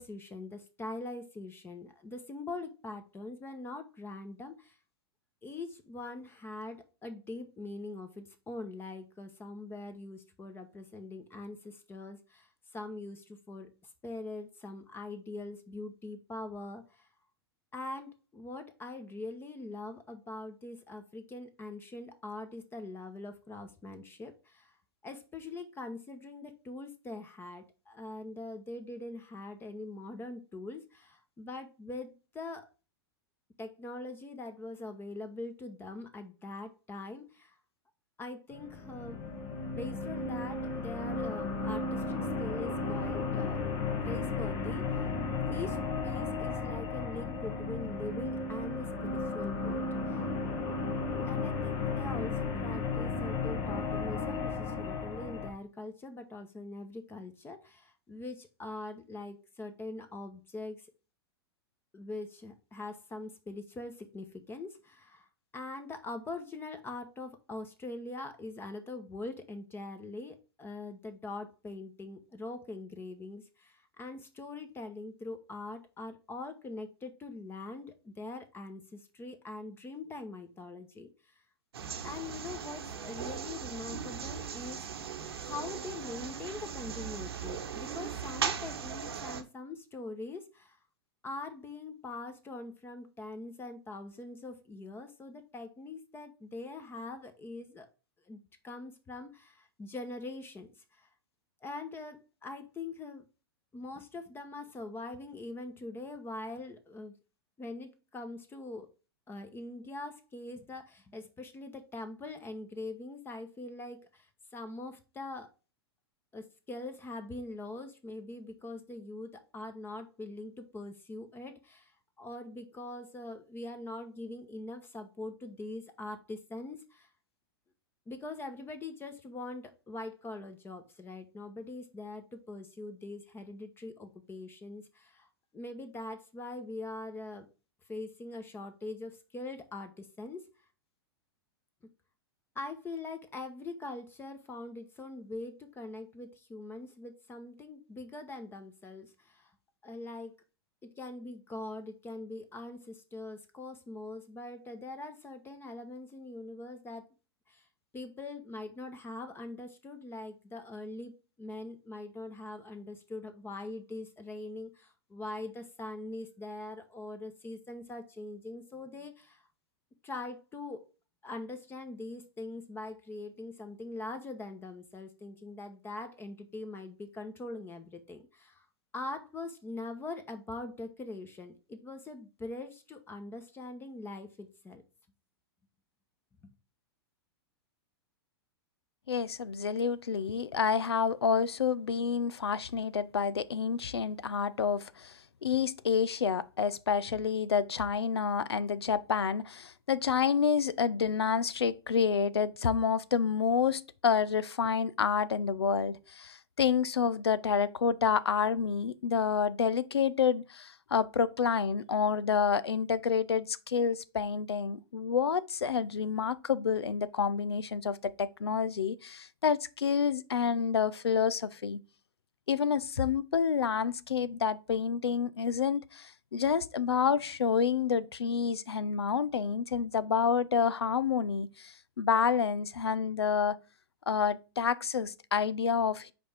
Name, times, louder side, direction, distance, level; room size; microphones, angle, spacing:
voice 1, 0.0-4.8 5.4-13.7 14.0-17.1 17.7-24.8 25.0-32.7 33.6-37.6 38.2-39.2 39.7-43.6 44.0-45.1 45.4-50.3 51.2-60.9 61.9-65.3 65.5-81.3 82.0-84.9 85.4-90.8 91.2-97.9 98.3-101.1 101.6-103.2 103.7-107.1 107.6-108.9 109.3-115.5 116.3-127.1 128.1-135.3 135.5-137.5 137.9-140.5 142.5-149.5 149.8-150.3 150.8-157.1 157.5-157.7 157.9-169.4 170.0-170.9 171.2-178.7 178.9-184.8 186.4-186.5, left 2 dB, 15° left, 1.1 m, -43 dB
sound 1, 38.5-55.5, left 4 dB, 45° left, 1.5 m, -34 dB
sound 2, 81.7-89.4, right 7 dB, 80° right, 1.0 m, -38 dB
voice 2, 189.1-221.8 222.5-233.6 234.1-236.1, left 6 dB, 90° left, 0.5 m, -29 dB
5.2 x 4.4 x 5.0 m
hypercardioid pair, 105°, 13 cm